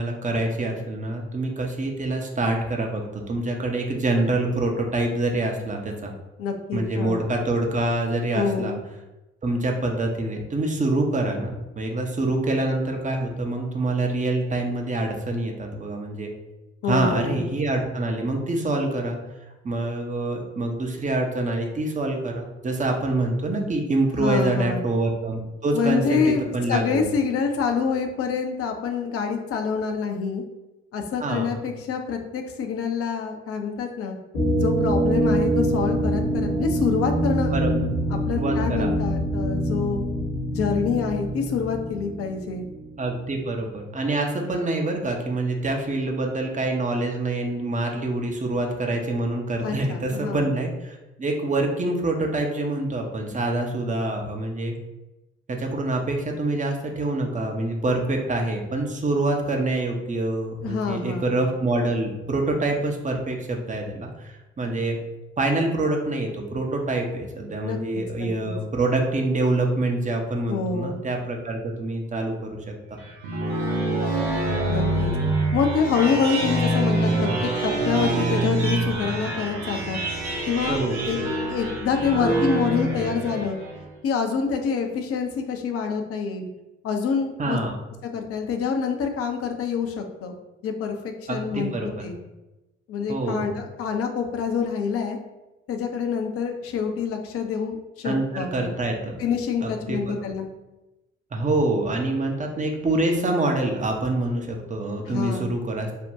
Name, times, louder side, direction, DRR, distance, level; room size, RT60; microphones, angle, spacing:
voice 1, 0.0-6.1 6.7-8.8 9.4-16.3 16.8-19.2 19.6-27.0 31.2-31.6 37.5-37.7 38.3-38.9 43.0-54.8 55.5-65.0 65.4-73.0 80.7-81.0 87.4-87.8 91.3-92.1 93.1-93.5 98.0-99.2 99.6-100.0 101.3-105.9, right 2 dB, 25° right, 2 dB, 0.6 m, -26 dB
voice 2, 6.4-7.3 8.3-8.8 16.8-17.4 24.2-24.8 25.7-30.4 30.9-34.2 34.6-37.5 38.1-40.0 40.5-42.7 49.6-50.5 60.6-61.4 67.6-68.5 70.5-71.0 74.7-75.1 75.5-80.0 80.5-81.2 81.5-83.6 84.0-86.5 86.8-87.6 88.1-90.3 90.6-92.2 92.9-95.2 95.7-98.8 99.2-100.5 105.0-105.5, left 6 dB, 45° left, 4 dB, 0.6 m, -26 dB
sound 1, 34.3-43.0, right 1 dB, 75° left, 0.9 m, -25 dB
sound 2, 73.0-83.8, right 2 dB, 75° right, 0.7 m, -25 dB
3.4 x 2.1 x 2.7 m, 1.0 s
figure-of-eight pair, 40°, 34 cm